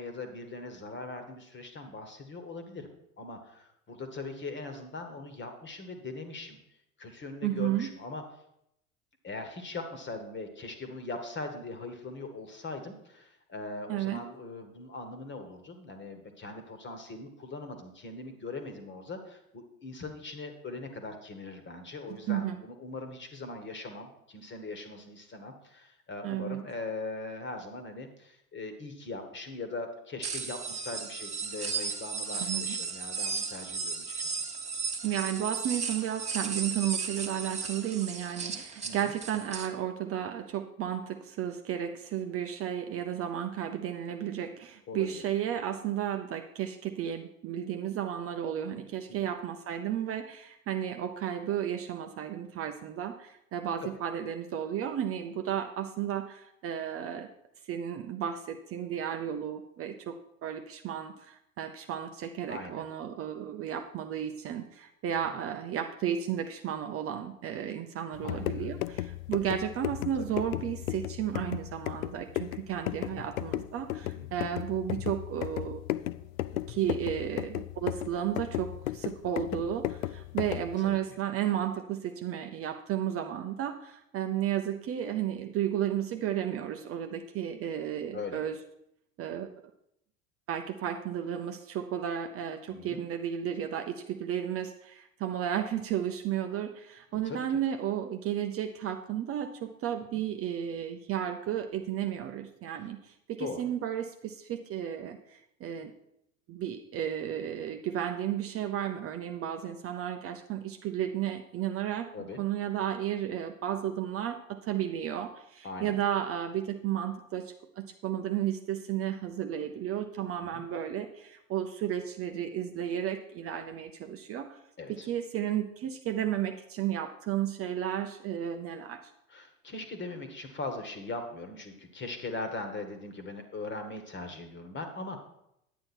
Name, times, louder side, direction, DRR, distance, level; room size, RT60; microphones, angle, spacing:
voice 1, 0.0-2.9 3.2-6.6 7.0-8.2 9.2-34.4 38.8-39.1 44.9-45.2 49.1-49.3 53.8-53.9 62.5-62.9 65.1-65.3 68.2-68.8 74.0-74.3 80.8-81.0 88.1-88.4 92.7-93.0 97.1-97.6 100.2-100.3 102.8-102.9 103.4-103.6 112.1-112.4 115.6-116.0 120.5-120.7 124.8-125.1 129.3-135.2, left 3 dB, 25° left, 7 dB, 1.7 m, -40 dB
voice 2, 7.4-7.9 13.9-14.2 22.1-22.6 26.2-26.6 32.4-32.8 35.0-57.3 57.7-75.8 76.7-88.6 89.2-89.5 90.5-105.9 106.5-112.1 112.4-124.6 125.0-129.1, right 10 dB, 35° right, 6 dB, 0.7 m, -33 dB
sound 1, 30.2-39.7, right 5 dB, 15° right, 1.4 m, -35 dB
sound 2, 68.1-80.8, left 15 dB, 70° left, 0.5 m, -35 dB
10.5 x 8.7 x 4.4 m, 0.78 s
figure-of-eight pair, 80°, 42 cm